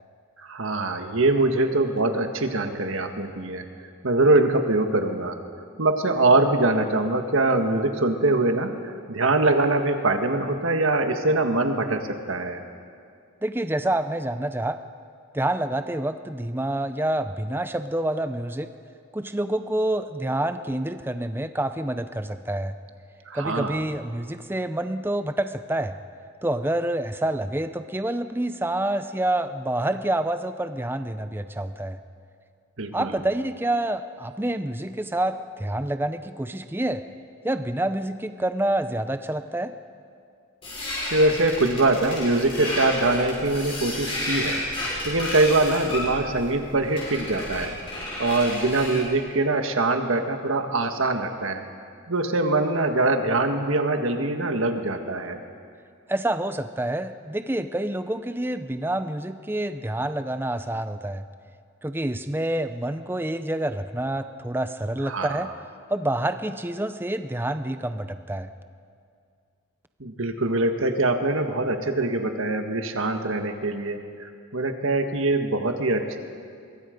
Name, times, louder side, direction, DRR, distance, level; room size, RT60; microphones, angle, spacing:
voice 1, 0.4-5.4 5.8-12.6 23.3-23.8 32.8-33.1 41.1-47.8 48.2-51.6 52.1-55.4 65.0-65.5 70.0-76.2, right 2 dB, 70° right, 6 dB, 1.6 m, -23 dB
voice 2, 13.4-14.8 15.3-18.7 19.1-22.7 23.3-25.9 26.4-32.0 32.9-37.0 37.4-39.7 56.1-61.2 61.8-65.5 65.9-68.5, right 1 dB, 10° right, 10 dB, 0.5 m, -27 dB
sound 1, 40.6-49.1, left 1 dB, 25° left, 7.0 m, -32 dB
24.0 x 22.5 x 5.2 m, 2.3 s
head